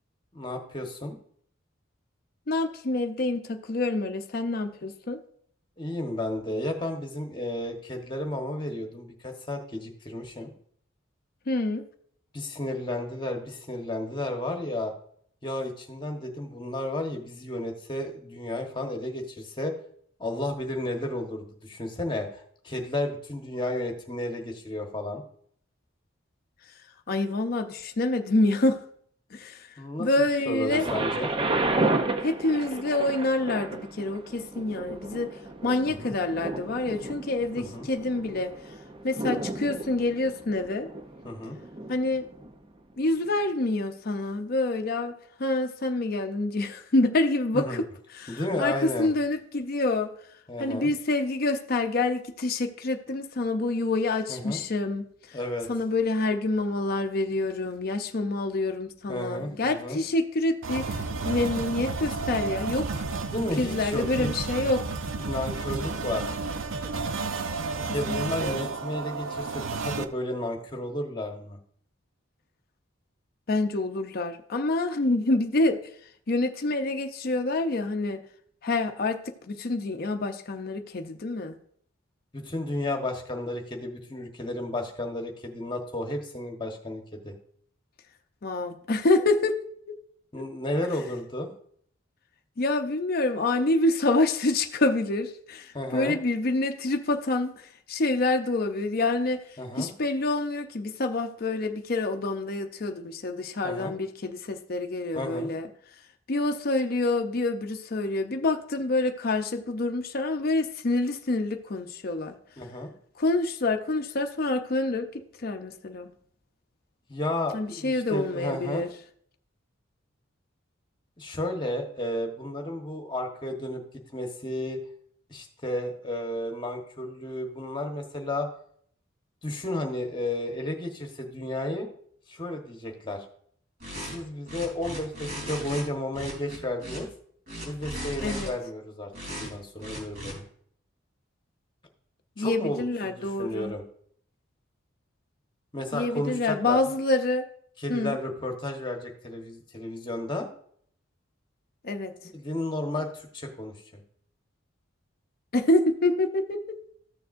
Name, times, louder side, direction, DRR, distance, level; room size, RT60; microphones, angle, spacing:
voice 1, 0.3-1.2 5.8-10.5 12.3-14.9 15.4-19.7 20.2-25.2 29.8-31.3 36.0-36.2 37.6-37.9 41.2-41.6 47.5-47.8 48.3-49.1 50.5-50.9 54.3-54.6 55.3-55.7 59.1-60.0 63.3-64.5 65.2-66.4 67.9-71.6 82.3-87.3 90.3-91.5 95.7-96.2 99.6-99.9 103.6-103.9 105.1-105.5 112.6-112.9 117.1-118.8 121.2-123.8 124.1-124.8 125.3-128.5 129.4-131.9 132.3-133.2 134.1-137.1 137.6-140.4 142.4-143.8 145.7-146.8 147.8-150.5 152.3-154.0, left 1 dB, 25° left, 3 dB, 1.2 m, -32 dB
voice 2, 2.5-5.2 11.5-11.8 27.1-28.8 29.3-29.7 30.0-30.9 32.2-35.3 35.6-38.5 39.0-40.9 41.9-42.3 43.0-45.1 45.4-47.8 48.2-50.1 50.6-55.4 55.7-63.0 63.6-64.8 68.1-68.6 73.5-75.8 76.3-78.2 78.6-81.6 88.4-89.6 89.9-90.0 92.6-99.4 99.8-105.7 106.3-112.4 113.2-115.1 115.4-116.1 117.5-118.9 138.2-138.5 142.4-143.7 145.9-147.5 147.9-148.2 151.8-152.1 155.5-156.8, left 2 dB, 50° left, 5 dB, 0.6 m, -27 dB
Thunder, 30.7-42.5 43.3-43.4, right 2 dB, 25° right, 0.6 m, -32 dB
sound 1, 60.6-70.0, right 4 dB, 75° right, 0.6 m, -32 dB
sound 2, 133.8-134.2 134.5-135.8 136.1-137.0 137.5-138.5 139.1-139.5 139.8-140.3, equal, 45° right, 3.5 m, -37 dB
14.0 x 6.8 x 2.6 m, 0.63 s
head